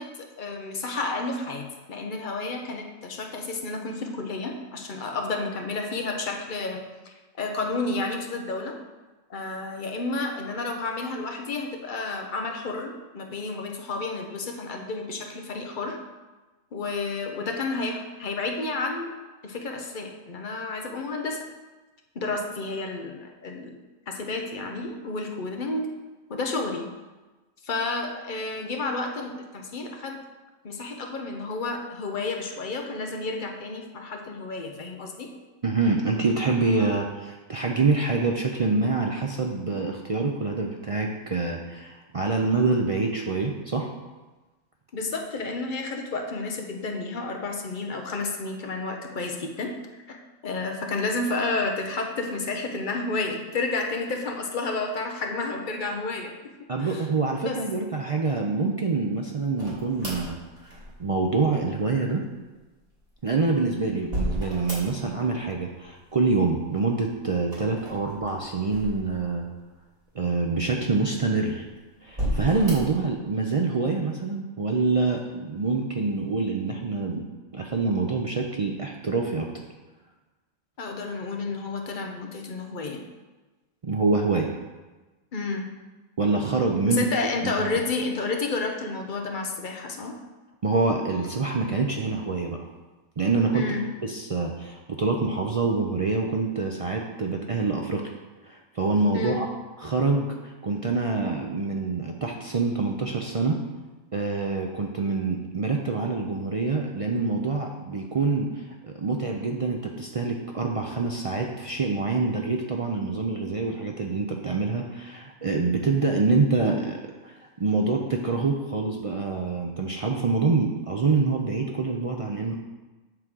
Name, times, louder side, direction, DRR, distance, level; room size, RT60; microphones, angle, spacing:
voice 1, 0.0-8.8 9.3-16.0 16.7-19.1 19.4-21.4 22.1-23.7 24.1-25.9 26.3-26.9 27.6-30.2 30.6-35.3 44.9-49.7 50.1-50.2 50.4-56.3 56.8-57.1 57.4-57.6 80.8-83.0 85.3-85.7 86.9-90.2 93.5-93.8 99.1-99.4, left 3 dB, 45° left, 2 dB, 0.9 m, -31 dB
voice 2, 35.6-43.9 56.7-60.4 60.6-62.2 63.2-69.5 70.1-71.7 72.0-77.2 77.5-79.5 83.8-84.5 86.2-87.0 87.4-87.8 90.6-92.7 93.2-93.7 94.0-98.1 98.4-99.5 99.8-103.6 104.1-122.5, right 3 dB, 60° right, 1 dB, 0.3 m, -26 dB
sound 1, 59.6-61.2 63.1-65.3 65.5-66.3 67.4-69.5 70.1-70.2 71.0-71.6 72.1-73.0, equal, 30° right, 2.5 m, -33 dB
7.7 x 3.7 x 6.1 m, 1.2 s
omnidirectional pair, 1.3 m